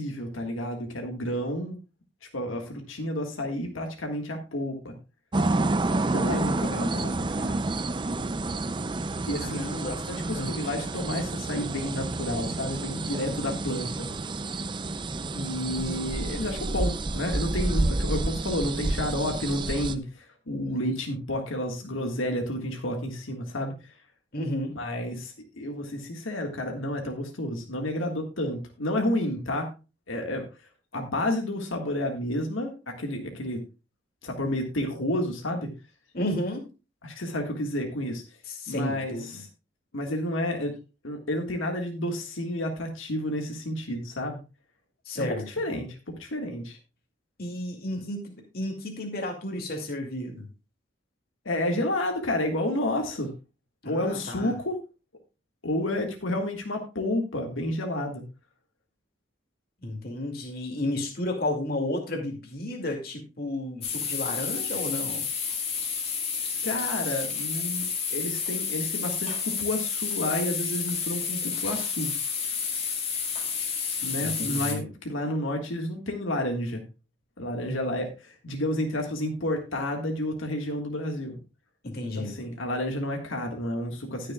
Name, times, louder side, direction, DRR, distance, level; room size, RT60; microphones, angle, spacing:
voice 1, 0.0-1.8 2.3-5.0 6.0-7.7 9.3-9.6 9.9-14.1 15.3-23.9 24.7-29.7 30.1-30.4 30.9-33.6 34.2-35.7 37.0-38.2 38.7-39.5 39.9-40.8 41.0-44.4 45.1-46.8 51.4-53.3 53.8-54.8 55.6-58.2 66.6-72.1 74.0-76.8 77.4-81.4 82.1-84.3, left 1 dB, 90° left, 2 dB, 1.7 m, -30 dB
sound 1, 5.3-20.0, right 2 dB, 25° right, 0.4 m, -29 dB
voice 2, 9.4-10.0 10.3-10.5 15.8-16.0 24.3-24.8 36.1-36.7 38.5-39.4 45.1-45.5 47.4-50.5 53.8-54.5 59.8-65.3 74.2-74.9 81.8-82.4, left 1 dB, 50° left, 2 dB, 2.3 m, -32 dB
sound 2, 63.8-74.7, left 6 dB, 30° left, 1.9 m, -30 dB
19.0 x 6.6 x 2.3 m, 0.31 s
head